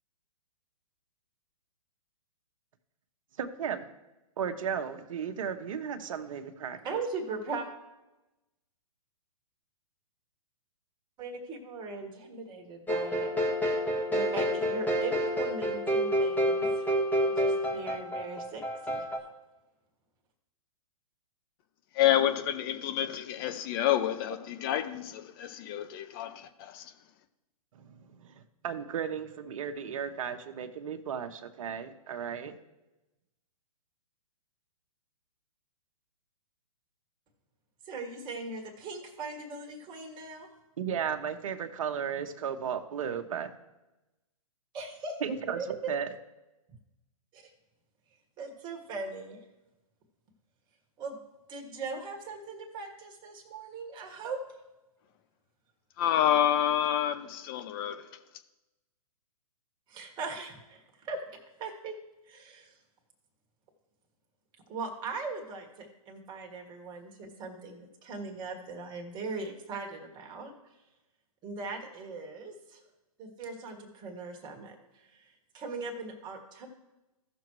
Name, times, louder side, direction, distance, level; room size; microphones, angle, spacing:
voice 1, 3.4-3.9 4.4-6.9 27.7-28.0 28.3-32.6 40.8-43.5 45.2-46.1, right 7 dB, 60° right, 1.0 m, -35 dB
voice 2, 6.8-7.7 11.2-13.4 14.1-16.9 17.4-19.1 37.8-40.5 44.7-45.2 45.6-45.9 47.3-47.5 48.4-49.4 51.0-51.2 51.5-54.6 59.9-61.2 61.6-62.0 62.2-62.8 64.7-70.5 71.4-72.8 73.2-76.7, right 3 dB, 25° right, 1.6 m, -39 dB
sound 1, 12.9-19.2, equal, 10° left, 1.5 m, -28 dB
voice 3, 21.9-26.9 56.0-58.2, left 11 dB, 35° left, 0.7 m, -28 dB
16.0 x 6.1 x 3.1 m
hypercardioid pair, 135°, 19 cm